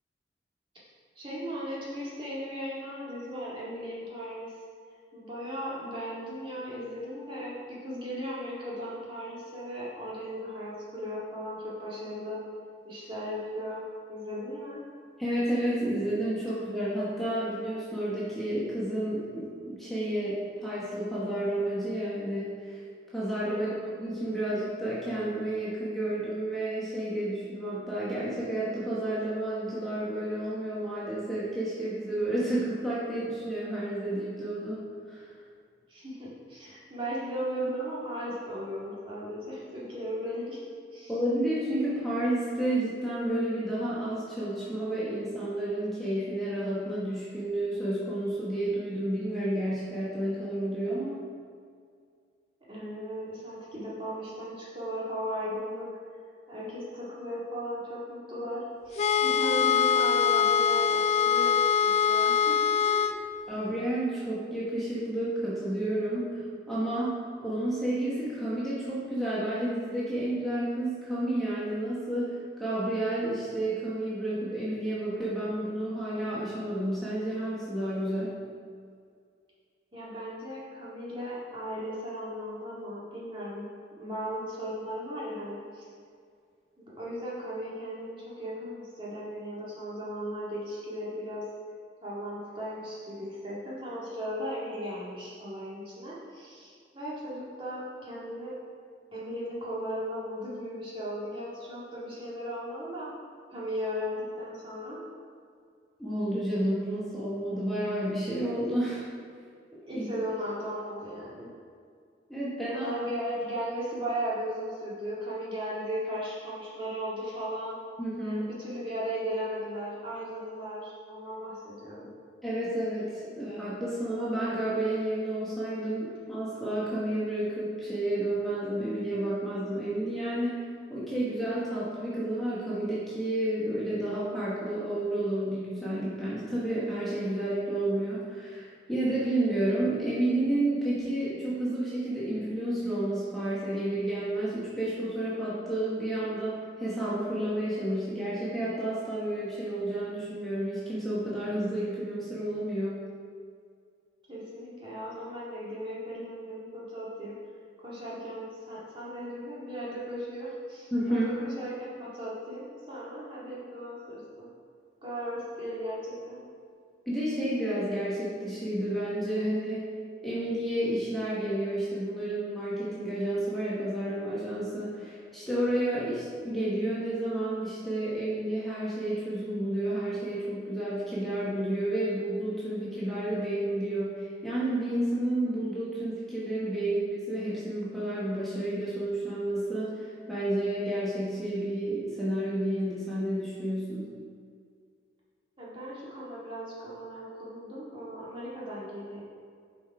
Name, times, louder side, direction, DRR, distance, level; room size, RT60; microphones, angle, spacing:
voice 1, 1.2-4.5 5.1-12.4 12.8-13.8 14.1-14.8 23.4-24.0 35.9-40.6 40.9-41.1 52.7-55.9 56.5-62.6 62.8-63.2 79.9-83.7 84.0-85.9 87.0-91.5 92.0-98.5 99.1-103.1 103.5-105.0 109.9-111.5 112.7-117.7 118.2-122.1 154.3-157.4 157.8-164.5 165.0-166.4 175.9-176.2 195.6-199.2, equal, 30° right, -7 dB, 2.0 m, -37 dB
voice 2, 15.2-22.8 23.1-23.7 24.0-34.8 35.1-35.4 41.1-51.2 63.5-78.3 106.0-109.0 109.9-110.1 112.3-112.9 118.0-118.4 122.4-130.6 130.9-153.0 160.9-161.3 167.1-169.8 170.2-194.1, right 1 dB, ahead, -9 dB, 1.4 m, -31 dB
sound 1, 59.0-63.2, left 7 dB, 40° left, 0.3 m, -23 dB
7.4 x 5.3 x 4.8 m, 2.2 s
head